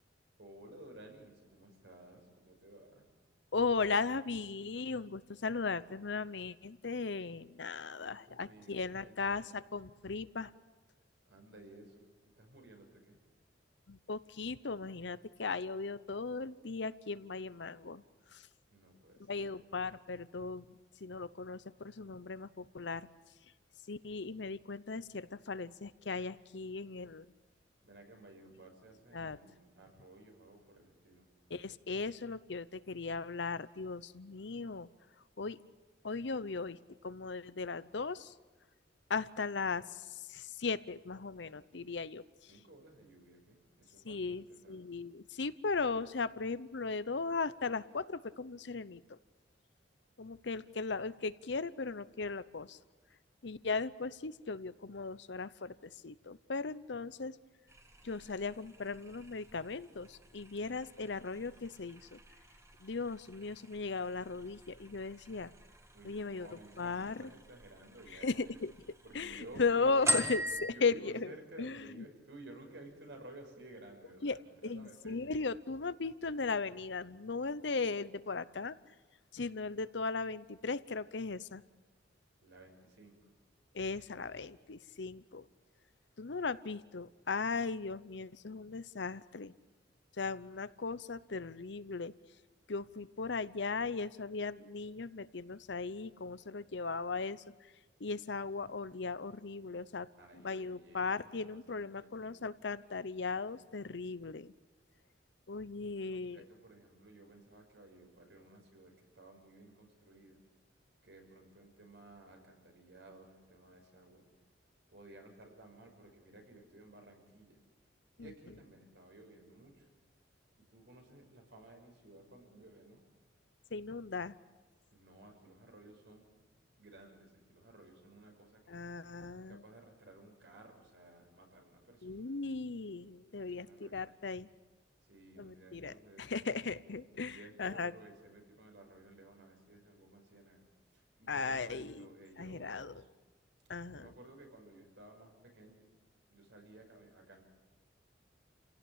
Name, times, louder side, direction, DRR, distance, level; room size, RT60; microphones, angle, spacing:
voice 1, 0.4-3.1 7.8-9.5 11.2-13.2 18.7-19.6 27.8-31.3 42.5-44.9 50.4-50.7 65.9-68.5 69.0-70.3 70.7-75.3 82.4-83.2 100.1-102.4 106.1-110.4 111.0-114.3 114.9-117.6 118.2-119.9 120.7-123.0 124.9-126.3 126.8-128.8 129.5-132.3 133.4-134.0 135.1-136.5 137.2-140.6 140.9-143.1 143.9-145.8 146.3-147.4, right 2 dB, 70° right, 3 dB, 6.0 m, -55 dB
voice 2, 3.5-9.4 9.7-10.5 13.9-18.0 18.3-18.5 19.3-23.1 23.9-27.2 29.1-29.4 31.5-34.9 35.4-35.6 36.0-38.3 39.1-42.2 44.0-49.0 50.2-52.8 53.4-57.4 58.0-62.2 62.8-65.5 66.0-67.3 68.2-68.7 69.1-71.3 71.6-72.1 74.2-78.8 79.3-81.6 83.7-85.5 86.2-89.5 90.2-92.1 92.7-97.4 98.0-100.1 100.4-104.5 105.5-106.4 118.2-118.3 123.7-124.3 128.7-129.6 132.0-134.5 135.4-137.9 141.3-142.0 142.4-142.9 143.7-144.1, left 4 dB, 65° left, 15 dB, 0.8 m, -37 dB
sound 1, 57.7-70.7, right 1 dB, 15° right, 1.8 m, -43 dB
29.5 x 17.0 x 8.7 m, 1.2 s
head